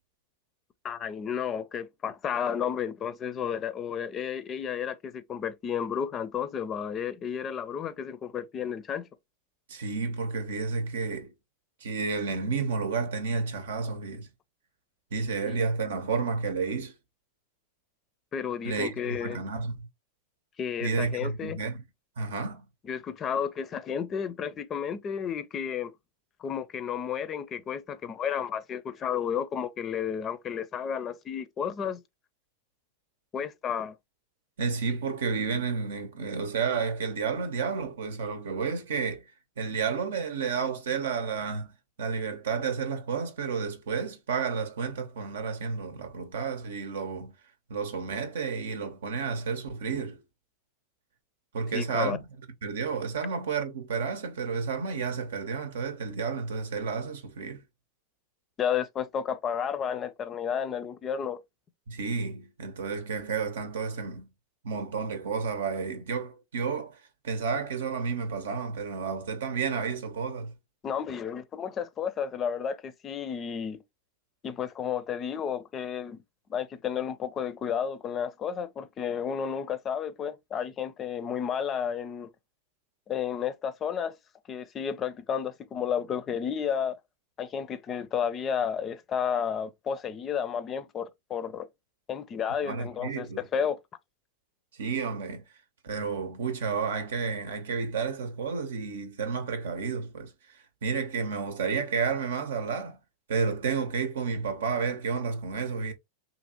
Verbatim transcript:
Ay, no, qué pasada, no, hombre, entonces, o era- o e- ella era que se convertía en bruja, entonces, va, e- ella era la bruja que se convertía en el chancho. Sí, porque fíjese que, que en el mismo lugar tenía el chajazo, fíjese. Dice él y hasta en la forma que le hizo. Pero Le dicen hizo el que, macanazo. que esa Dice que la gente, mujer. Ajá. yo he escuchado que esa gente prácticamente que como que no mueren, que cuesta que mueran, así he escuchado yo, como que le, aunque les hagan así cosas, cuesta. Eh, sí, porque viven en, en- eh, o sea, es que el diablo es diablo, pues a lo que voy es que el diablo le, le da a usted la, la, la libertad de hacer las cosas, pero después paga las cuentas por andar haciendo las brotadas y lo, lo somete y lo pone a hacer sufrir, porque Sí, esa alma cabal. se perdió, esa alma puede recuperarse, pero esa alma ya se perdió, entonces el diablo, entonces él la hace sufrir. Ya después toca pagar, va en la eternidad, en el infierno. Sí, entonces qué feo, están todo este montón de cosas, va, y Yo, yo pensaba que solo a mí me pasaban, pero a usted también ha visto cosas. No, hombre, yo he visto muchas cosas, la verdad que sí, y, y pues como te digo, que hay que tener un poco de cuidado con las cosas porque uno nunca sabe, pues hay gente muy mala en, en estas zonas que sigue practicando así como la brujería, hay gente que todavía está poseída más bien por, por entidades, Mal entonces es espíritu. feo. Sí, hombre, pero pucha, oh, hay que, hay que evitar esas cosas y ser más precavidos, pues. Mire que me gustaría quedarme más a hablar, pero tengo que ir con mi papá a ver qué ondas con eso,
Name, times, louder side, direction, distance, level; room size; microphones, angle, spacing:
voice 1, 0.8-9.1 15.5-15.6 18.3-19.4 20.6-21.6 22.9-25.9 26.4-32.0 33.3-34.0 51.7-52.2 58.6-61.4 70.8-73.8 74.4-76.2 76.5-82.3 83.1-84.1 84.5-87.0 87.4-91.7 92.1-93.8, left 8 dB, 30° left, 0.5 m, -32 dB
voice 2, 9.7-11.3 11.8-14.3 15.1-16.9 18.6-19.9 20.8-21.8 22.2-22.6 34.6-39.2 39.6-47.3 47.7-50.2 51.5-52.3 52.6-57.6 61.9-64.2 64.6-67.0 67.2-70.5 92.6-93.4 94.8-95.4 95.8-103.0 103.3-105.9, right 5 dB, 80° right, 0.8 m, -31 dB
2.7 x 2.6 x 2.8 m
hypercardioid pair, 110°, 0 cm